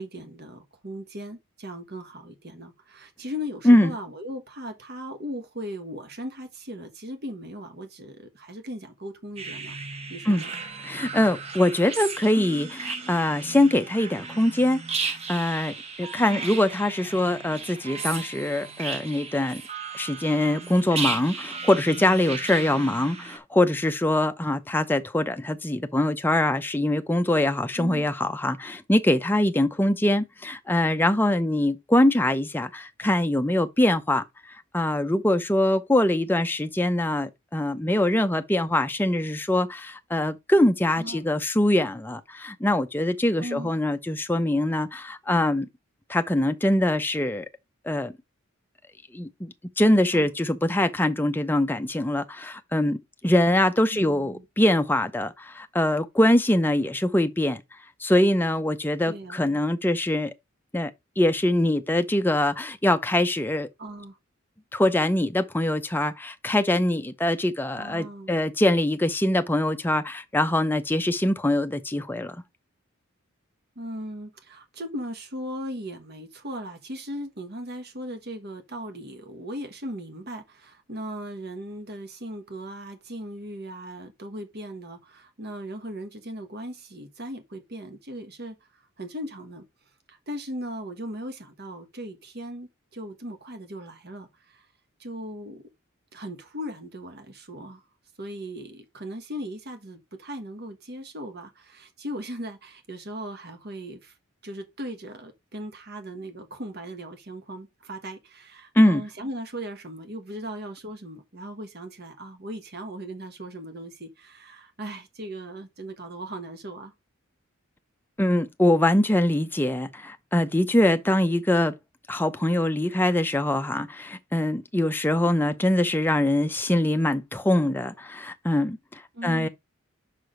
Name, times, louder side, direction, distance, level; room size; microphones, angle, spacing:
voice 1, 0.0-10.5 16.1-16.6 27.7-28.1 41.0-41.2 43.4-43.7 50.1-50.3 53.9-54.4 59.0-59.6 63.8-64.2 67.7-68.4 73.7-88.6 89.0-89.7 90.1-94.7 95.0-95.6 96.1-97.8 98.2-104.1 104.4-116.9 129.1-129.5, equal, 50° right, 1.4 m, -38 dB
sound 1, 9.4-23.4, right 4 dB, 30° right, 1.0 m, -35 dB
voice 2, 10.8-19.6 19.9-34.2 34.7-45.7 46.1-47.4 47.8-48.1 49.1-57.6 58.0-60.3 60.7-63.7 64.7-72.4 108.8-109.0 118.2-121.7 122.1-129.5, left 1 dB, 10° left, 0.5 m, -23 dB
5.7 x 4.8 x 5.0 m
head